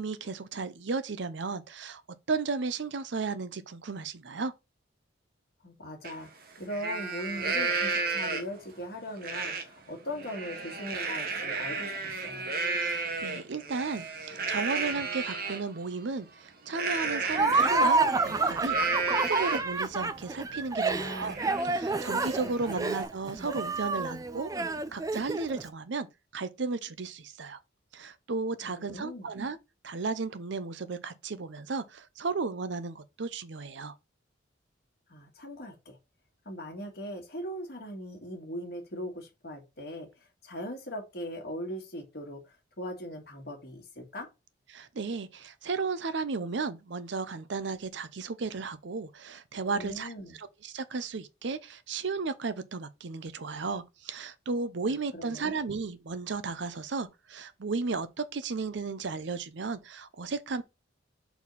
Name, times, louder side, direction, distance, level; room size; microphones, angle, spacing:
voice 1, 0.0-2.0 2.3-4.5 12.8-21.4 21.7-26.1 26.3-27.6 27.9-29.6 29.8-34.0 44.7-60.6, right 4 dB, 65° right, 0.6 m, -34 dB
voice 2, 5.6-12.4 20.8-21.3 22.4-22.9 28.6-29.3 35.1-36.0 36.5-44.3 49.6-50.4 55.1-55.5, equal, 50° left, 2.0 m, -40 dB
Livestock farm animals working animals, 6.0-6.1 6.6-8.6 9.2-9.6 10.0-15.6 16.7-19.8 20.2-20.3 20.7-23.0, right 4 dB, 50° right, 1.1 m, -33 dB
Laughter, 17.3-25.6, right 3 dB, 20° right, 0.4 m, -28 dB
4.5 x 4.2 x 5.4 m
head